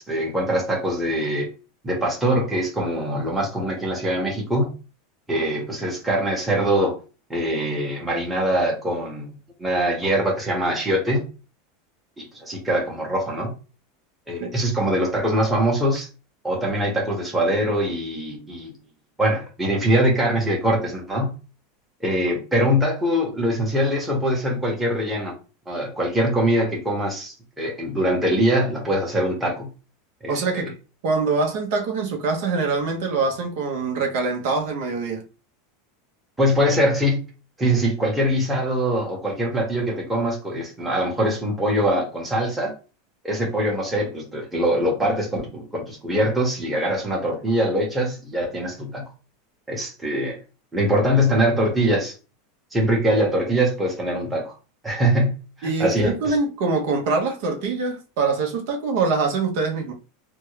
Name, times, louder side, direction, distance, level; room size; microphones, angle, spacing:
voice 1, 0.0-1.5 1.8-4.7 5.3-7.0 7.3-9.2 9.6-11.2 12.2-13.6 14.3-16.1 16.4-18.7 19.2-21.4 22.0-25.3 25.7-29.7 30.2-30.7 36.4-37.3 37.6-42.7 43.2-49.0 49.7-50.4 50.7-52.1 52.7-54.5 54.8-56.3, equal, 5° right, 1.0 m, -23 dB
voice 2, 30.3-30.7 31.0-35.2 55.6-59.9, right 4 dB, 60° right, 0.8 m, -24 dB
3.5 x 2.2 x 3.2 m
supercardioid pair, 155°, 0 cm